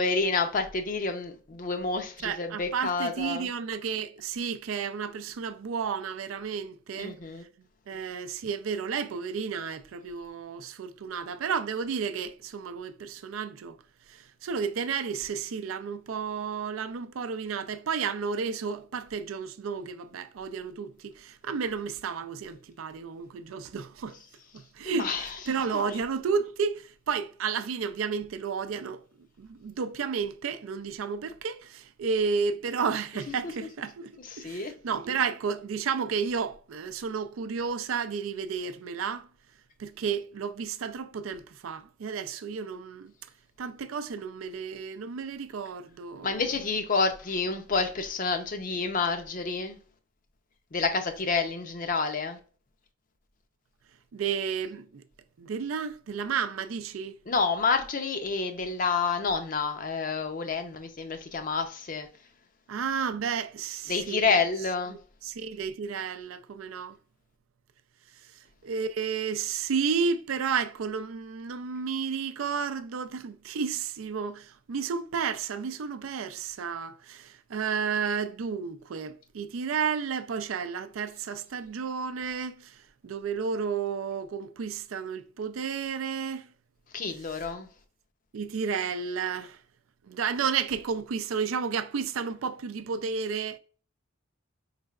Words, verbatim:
Poverina, a parte Tyrion, due mostri si Cioè, è a parte beccata. Tyrion che sì, che è una persona buona veramente, Mhm. eh, sì, è vero, lei poverina è proprio sfortunata, però devo dire che insomma come personaggio, solo che Daenerys sì, l'hanno un po', l'hanno un po' rovinata e poi hanno reso, a parte Jon Snow che vabbè, odiano tutti, a me non mi stava così antipatico comunque Jon Snow, però lo odiano tutti, poi alla fine ovviamente lo odiano doppiamente, non diciamo perché, eh, però Sì. no, però ecco, diciamo che io eh, sono curiosa di rivedermela perché l'ho vista troppo tempo fa e adesso io non, tante cose non me le, non me le Ma ricordo. invece ti ricordi un po' il personaggio di Marjorie? Della casa Tyrell in generale? De- della, della mamma, dici? No, Marjorie e della nonna, eh, Olenna mi sembra si chiamasse, Ah, beh, dei sì, sì, Tyrell. sì, dei Tyrell, come no? Eh, sì, però ecco, non, non mi ricordo tantissimo. Mi sono persa, mi sono persa. Eh, dunque, i Tyrell, poi c'è la terza stagione dove loro conquistano il potere. Chi loro? I Tyrell. Dai, non è che conquistano, diciamo che acquistano un po' più di potere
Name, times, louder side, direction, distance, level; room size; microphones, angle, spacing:
voice 1, 0.0-3.5 7.0-7.4 24.9-25.3 25.7-25.8 33.3-33.4 34.3-34.7 46.2-49.8 50.7-52.4 57.3-62.1 63.9-65.0 86.9-87.7, left 4 dB, 40° left, 0.5 m, -29 dB
voice 2, 2.2-7.2 7.9-13.8 14.1-24.2 24.5-25.1 25.5-29.0 29.4-39.3 39.8-43.1 43.6-46.4 54.1-55.0 55.4-57.2 62.7-64.3 64.9-67.0 68.3-86.5 88.3-89.6 90.0-93.6, right 6 dB, 85° right, 0.4 m, -32 dB
4.6 x 3.2 x 2.3 m
head